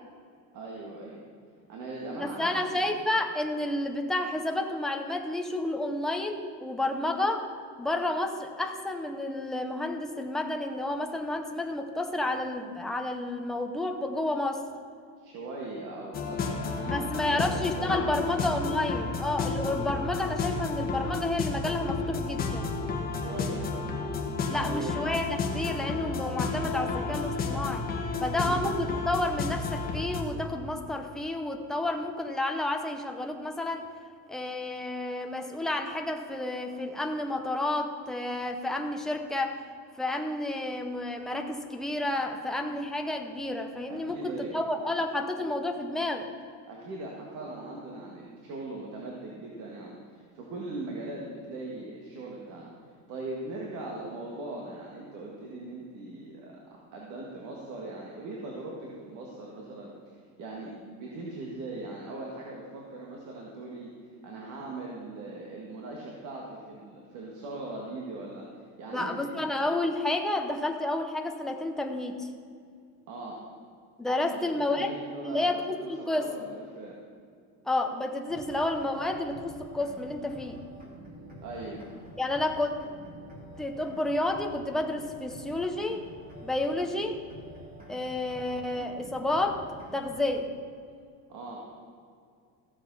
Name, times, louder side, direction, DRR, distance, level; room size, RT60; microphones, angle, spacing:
voice 1, 0.5-1.2 1.7-2.8 15.2-18.5 23.1-23.9 24.6-24.9 28.4-28.6 29.0-29.1 43.9-44.6 46.7-63.9 64.2-69.3 73.1-73.4 74.3-77.0 81.4-81.8 91.3-91.6, right 2 dB, 50° right, -2 dB, 1.9 m, -40 dB
voice 2, 2.2-7.5 7.8-14.6 16.9-22.7 24.5-27.8 28.2-33.9 34.3-39.6 40.0-46.3 68.9-72.3 74.0-74.9 75.2-75.6 75.9-76.3 77.7-80.6 82.2-82.8 83.6-86.1 86.4-87.2 87.9-89.6 89.9-90.5, left 2 dB, ahead, 3 dB, 0.7 m, -30 dB
sound 1, 16.1-30.2, left 4 dB, 25° left, 1.4 m, -31 dB
sound 2, 78.3-90.3, right 1 dB, 20° right, 2.5 m, -47 dB
15.0 x 7.3 x 5.6 m, 2.3 s
cardioid pair, 150°, 38 cm